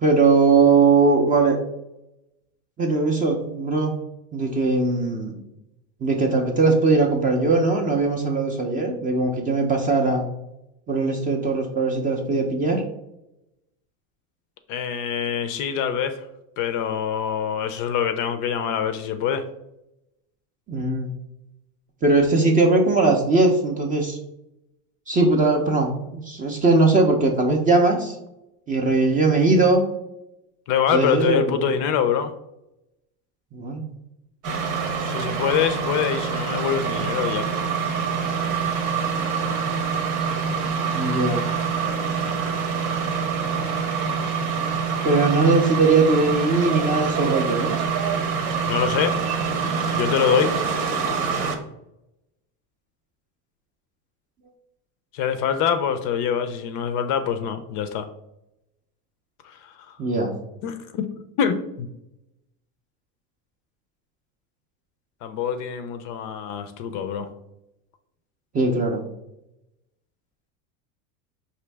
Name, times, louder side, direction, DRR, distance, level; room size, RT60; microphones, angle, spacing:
voice 1, 0.0-1.6 2.8-4.0 4.3-5.3 6.0-10.3 10.9-12.8 20.7-21.1 22.0-24.2 25.1-28.1 28.7-29.8 30.9-31.7 33.5-33.9 40.9-41.5 45.0-47.8 60.0-60.3 68.5-69.0, right 3 dB, 20° right, 2 dB, 0.4 m, -20 dB
voice 2, 14.7-16.2 16.6-19.4 30.7-32.3 35.0-37.5 48.7-49.2 49.9-50.5 55.1-58.1 59.4-59.9 60.6-61.1 61.4-61.9 65.2-67.3, left 8 dB, 45° left, 9 dB, 0.4 m, -24 dB
sound 1, 34.4-51.6, right 6 dB, 80° right, 1.0 m, -25 dB
5.1 x 2.7 x 3.3 m, 0.85 s
supercardioid pair, 125°, 46 cm